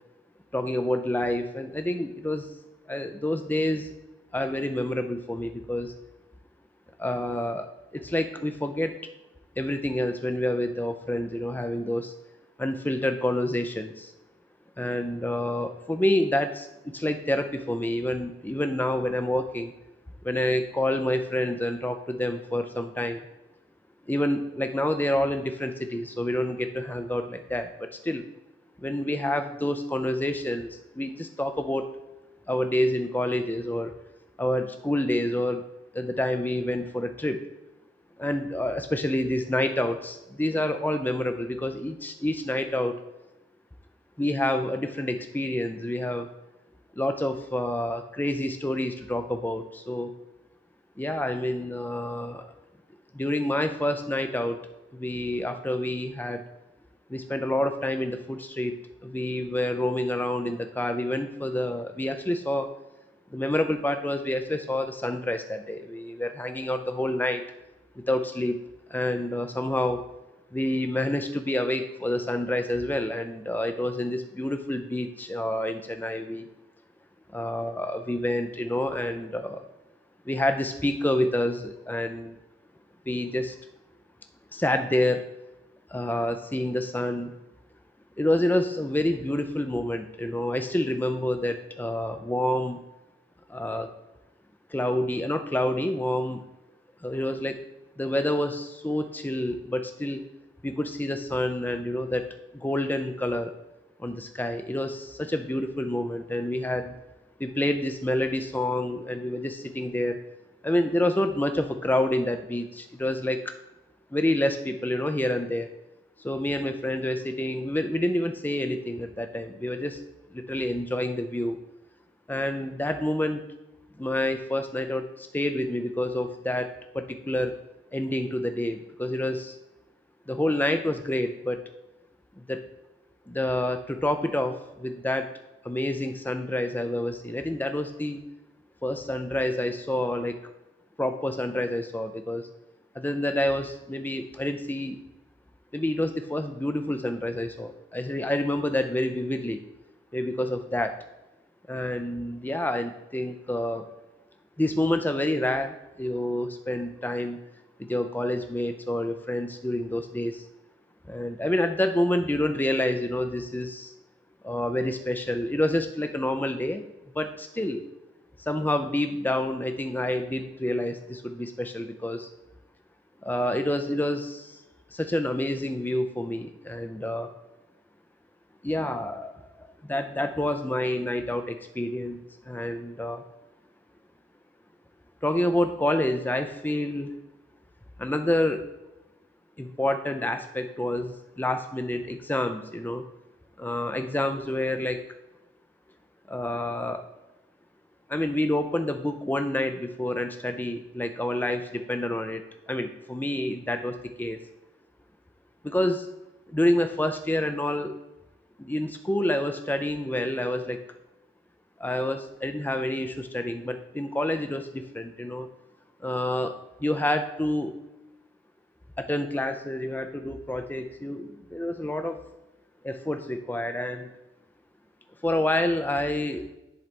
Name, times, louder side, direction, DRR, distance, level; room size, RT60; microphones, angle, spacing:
voice 1, 0.5-2.5 2.9-3.9 4.3-5.9 7.0-9.0 9.6-12.1 12.6-14.1 14.8-19.7 20.2-23.2 24.1-28.2 28.8-31.9 32.5-33.9 34.4-35.6 35.9-37.4 38.2-42.9 44.2-46.3 47.0-50.1 51.0-52.5 53.1-54.6 54.9-56.4 57.1-58.8 59.0-62.7 63.3-67.4 68.1-68.6 68.9-70.0 70.5-76.5 77.3-79.6 80.2-82.3 83.1-83.6 84.5-85.2 85.9-87.3 88.2-92.8 93.5-93.9 94.7-96.4 97.0-97.6 98.0-100.2 100.6-102.3 102.5-103.5 104.0-106.9 107.4-110.2 110.6-113.5 114.1-115.7 116.2-120.0 120.3-121.6 122.3-123.4 124.0-127.5 127.9-129.6 130.3-131.6 132.4-132.6 133.3-135.3 135.6-138.2 138.8-140.4 141.0-142.5 142.9-145.0 145.7-149.6 150.1-151.0 151.7-153.9 154.6-157.4 157.8-160.5 161.1-163.9 164.4-166.8 167.1-167.8 168.4-172.3 173.2-174.6 174.9-177.3 178.6-183.2 185.2-187.1 188.0-188.6 189.6-193.0 193.6-195.0 196.3-197.0 198.1-204.4 205.6-206.1 206.5-207.9 208.6-210.8 211.8-215.5 216.0-216.5 216.8-217.7 219.0-222.2 222.8-224.1 225.2-226.4, left 1 dB, 10° left, 7 dB, 0.4 m, -28 dB
10.5 x 3.9 x 3.3 m, 1.0 s
head